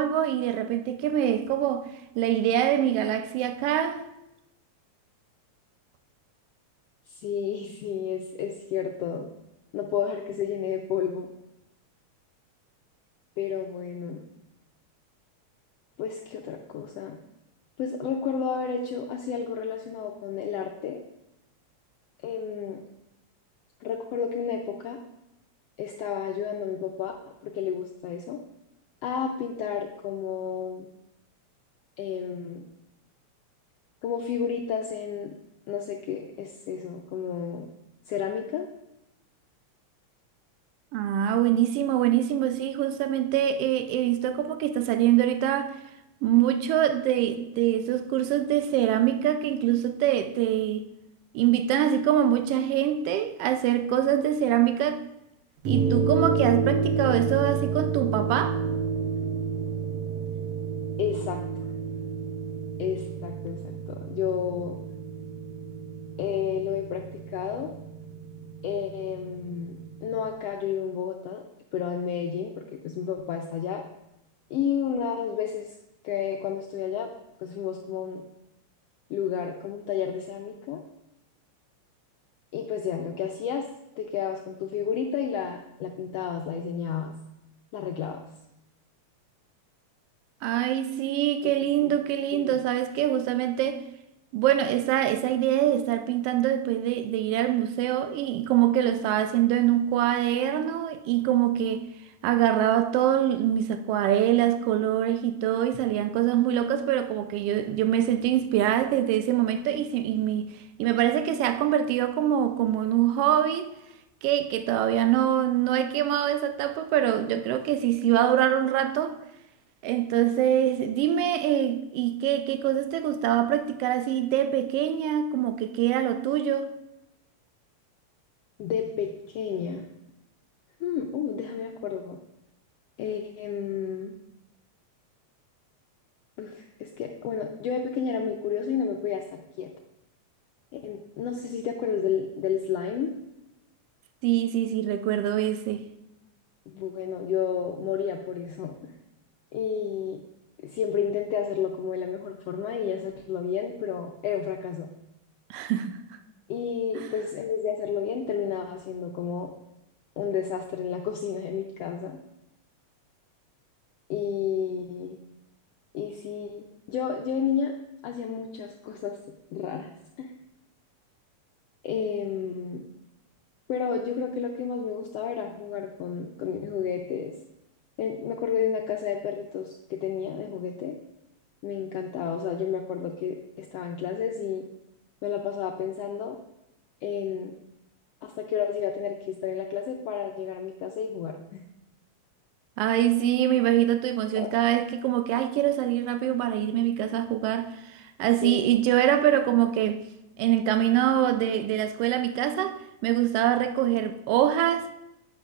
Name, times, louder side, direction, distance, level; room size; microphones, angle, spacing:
voice 1, 0.0-1.9 2.2-4.0 40.9-45.8 46.2-50.9 51.3-55.0 55.6-58.6 90.4-93.8 94.3-101.8 102.2-110.5 110.8-113.7 114.2-119.2 119.8-126.7 144.2-145.8 155.5-156.0 157.0-157.1 192.8-200.0 200.4-204.9, right 11 dB, 85° right, 1.3 m, -24 dB
voice 2, 7.1-9.3 9.7-11.3 13.4-14.2 16.0-17.2 17.8-21.0 22.2-22.8 23.8-25.0 25.8-27.2 27.4-28.4 29.0-30.9 32.0-32.6 34.0-35.4 35.7-37.7 38.1-38.7 61.0-61.4 62.8-64.8 66.2-67.7 68.6-71.4 71.7-73.8 74.5-75.7 76.0-77.1 77.4-78.2 79.1-80.8 82.5-83.7 84.0-87.1 87.7-88.2 91.4-91.5 91.8-91.9 92.3-92.5 128.6-129.9 130.8-132.2 133.0-134.1 136.4-139.7 140.7-143.1 146.7-148.9 149.5-150.2 150.6-154.9 156.5-159.5 160.2-162.2 164.1-165.2 165.9-167.7 168.0-169.2 169.5-169.9 170.2-170.3 171.8-172.8 173.7-177.3 178.0-181.0 181.6-184.6 185.2-186.4 187.0-187.6 188.2-191.6 194.4-194.5 198.4-198.6, left 8 dB, 80° left, 1.4 m, -31 dB
sound 1, 55.7-70.2, right 6 dB, 65° right, 2.0 m, -30 dB
10.5 x 8.5 x 2.4 m
omnidirectional pair, 3.3 m